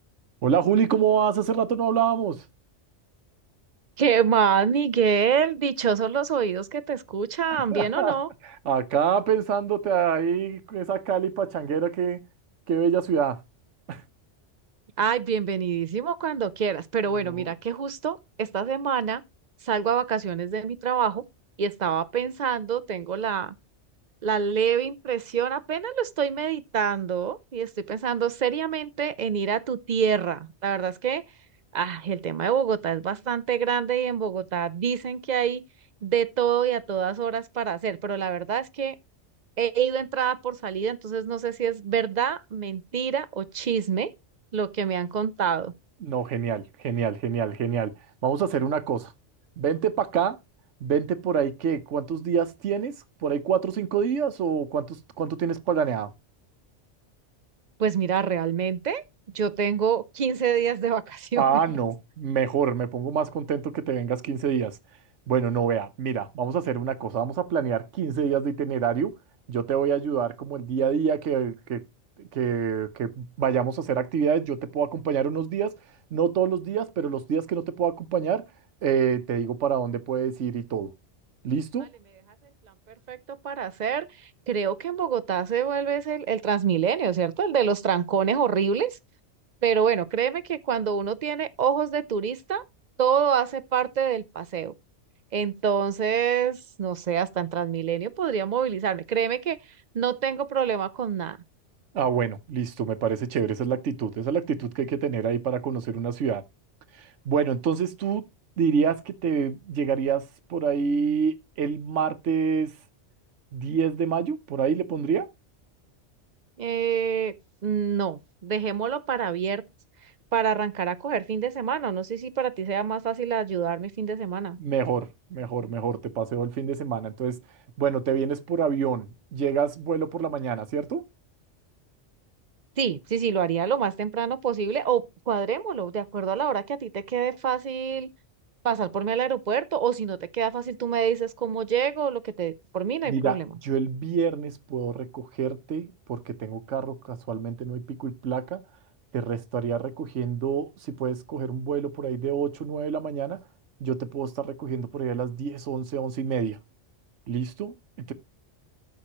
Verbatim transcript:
Hola Juli, ¿cómo vas? Hace rato no hablábamos. ¿Qué más, Miguel? Dichosos los oídos que te escuchan, ¿bien o no? Acá pensándote ahí, esa Cali pachanguera, qué, qué bella ciudad. Ay, bienvenidísimo cuando quieras. Pero bueno, mira que justo esta semana salgo a vacaciones de mi trabajo y estaba pensando, tengo la, la leve impresión, apenas lo estoy meditando y estoy pensando seriamente en ir a tu tierra. La verdad es que ah, el tema de Bogotá es bastante grande y en Bogotá dicen que hay de todo y a todas horas para hacer, pero la verdad es que he ido entrada por salida, entonces no sé si es verdad, mentira o chisme lo que me han contado. No, genial, genial, genial, genial. Vamos a hacer una cosa. Vente para acá, vente por ahí, ¿qué? ¿Cuántos días tienes? ¿Por ahí cuatro o cinco días o cuántos, cuánto tienes planeado? Pues mira, realmente yo tengo quince días de Ah, vacaciones. no, mejor, me pongo más contento que te vengas quince días. Bueno, no vea, mira, vamos a hacer una cosa, vamos a planear quince días de itinerario. Yo te voy a ayudar como el día a día que, que, que, que vayamos a hacer actividades. Yo te puedo acompañar unos días, no todos los días, pero los días que no te puedo acompañar, eh, te digo para dónde puedes ir y todo. ¿Listo? Vale, me dejas el plan perfecto para hacer. Creo que en Bogotá se vuelve ese el, el Transmilenio, ¿cierto? El de los trancones horribles. Pero bueno, créeme que cuando uno tiene ojos de turista, todo hace parte del paseo. Entonces, no sé, hasta en Transmilenio podría movilizarme. Créeme que no tengo problema con nada. Ah, bueno, listo, me parece chévere, esa es la actitud, esa es la actitud que hay que tener ahí para conocer una ciudad. Bueno, entonces tú dirías que te llegarías por ahí el martes diez de mayo, por ahí le pondría. Eh, no, dejémoslo para viernes, para arrancar a coger fin de semana. No sé si para ti sea más fácil ayudarme fin de semana. Mejor, mejor, mejor, te paseo el fin de semana. Entonces, bueno, te vienes por avión, llegas vuelo por la mañana, ¿cierto? Sí, sí, sí, lo haría lo más temprano posible o cuadrémoslo de acuerdo a la hora que a ti te quede fácil pasar por mí al aeropuerto o si no te queda fácil tú me dices cómo llego, lo que te, por mí no hay Mira, problema. yo el viernes puedo recogerte porque tengo carro, casualmente no hay pico y placa. Te restaría recogiendo, si puedes coger un vuelo por ahí de ocho o nueve de la mañana, yo te puedo estar recogiendo por ahí a las diez once once y media. ¿Listo?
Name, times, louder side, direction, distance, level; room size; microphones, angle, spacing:
voice 1, 0.4-2.4 7.7-8.1 8.4-12.2 12.7-13.4 13.9-14.0 17.2-17.5 46.0-47.9 48.2-49.1 49.6-50.4 50.8-52.9 53.2-56.1 61.4-64.8 65.3-69.1 69.5-71.8 72.2-75.7 76.1-78.4 78.8-80.9 81.4-81.9 101.9-106.4 107.0-108.2 108.6-110.2 110.5-112.7 113.5-115.3 124.6-127.4 127.8-131.0 143.1-143.4 143.6-148.6 149.1-153.4 153.8-156.6 157.3-157.7 158.1-158.2, right 7 dB, 85° right, 1.2 m, -26 dB
voice 2, 4.0-8.3 15.0-19.2 19.6-21.2 21.6-23.5 24.2-31.2 31.7-35.6 36.0-38.9 39.6-44.1 44.5-45.7 57.8-59.0 59.3-61.4 83.1-84.1 84.5-88.9 89.6-92.6 93.0-94.7 95.3-99.6 99.9-101.4 116.6-117.3 117.6-119.6 120.3-124.6 132.8-138.1 138.6-143.5, right 7 dB, 50° right, 0.6 m, -26 dB
13.0 x 5.9 x 3.0 m
omnidirectional pair, 1.2 m